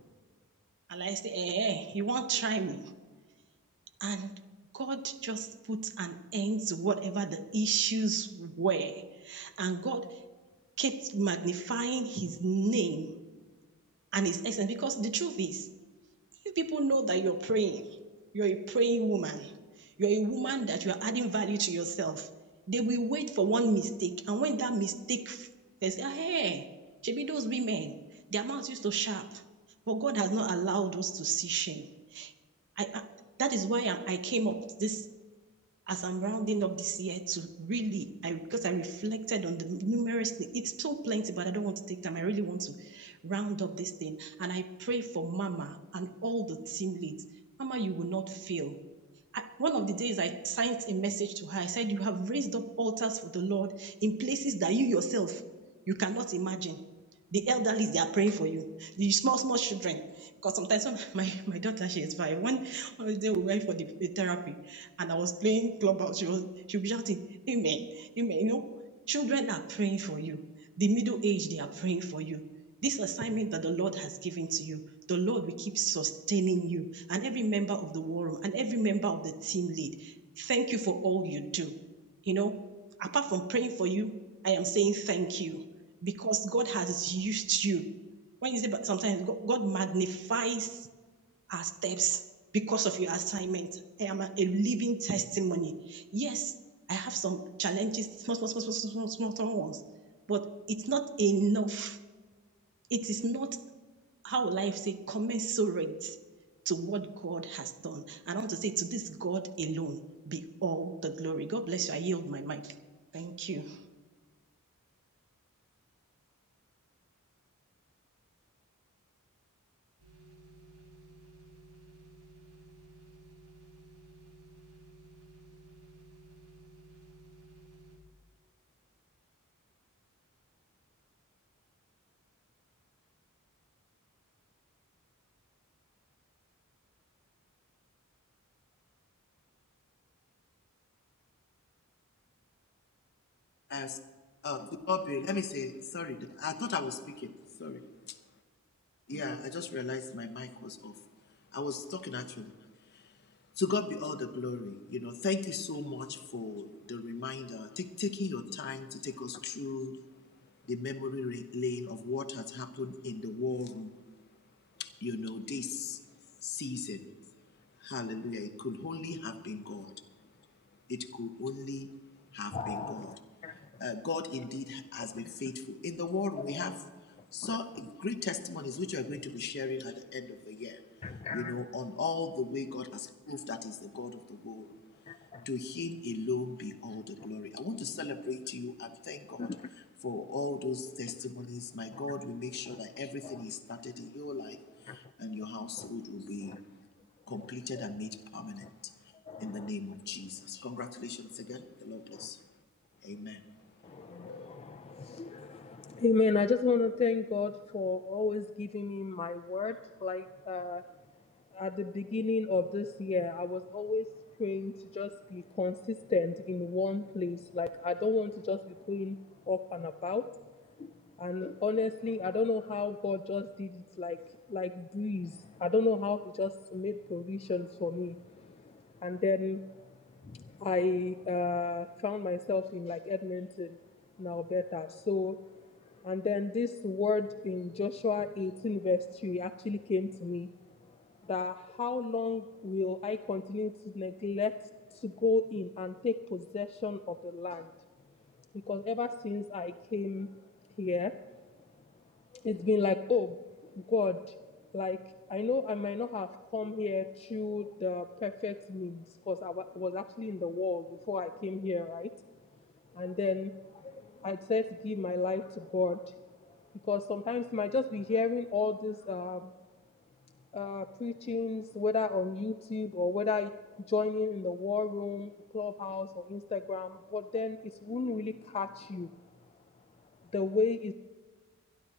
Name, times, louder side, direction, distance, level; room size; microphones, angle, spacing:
voice 1, 0.9-2.9 4.0-4.4 4.7-10.2 10.8-13.2 14.1-15.7 16.4-18.0 18.3-19.5 19.8-22.3 22.7-25.5 25.8-26.7 27.0-29.4 29.9-32.3 32.8-33.1 33.4-35.1 35.9-47.3 47.6-48.8 49.3-55.4 55.9-56.9 57.3-68.8 69.1-70.5 70.8-72.5 72.8-81.8 82.3-82.7 83.0-85.6 86.0-88.0 88.4-90.9 91.5-92.2 92.5-96.5 96.9-99.8 100.3-102.0 102.9-103.6 104.2-106.2 106.7-112.8 113.1-113.8, right 4 dB, 55° right, 0.7 m, -31 dB
sound 1, 120.0-128.1, right 2 dB, 85° right, 5.4 m, -55 dB
voice 2, 144.4-148.2 149.1-151.0 151.5-153.1 153.6-160.0 160.6-164.0 164.8-166.0 166.4-167.1 167.8-169.9 170.9-171.9 172.3-173.1 173.8-184.8 185.4-196.6 197.3-198.9 199.4-202.4 203.0-203.5 204.1-204.5, left 4 dB, 50° left, 1.0 m, -37 dB
voice 3, 172.5-173.2 173.4-173.6 176.5-176.7 177.4-177.6 181.0-181.5 185.1-185.5 189.4-189.7 192.7-192.8 193.2-193.4 194.9-195.0 195.8-195.9 196.5-196.6 197.8-197.9 198.6-198.7 199.3-199.7 202.1-202.3 203.8-210.8 211.5-214.1 214.4-219.2 219.5-220.3 220.8-224.2 224.5-229.6 230.2-233.8 234.2-235.4 236.0-240.5 241.2-244.5 244.9-247.7 248.5-250.3 250.8-251.1 252.4-253.4 253.8-254.2 254.7-255.0 255.3-262.1 262.9-266.1 266.8-269.5 270.5-273.5 273.8-279.1 280.3-280.9, left 4 dB, 25° left, 0.3 m, -32 dB
24.5 x 11.0 x 2.9 m
head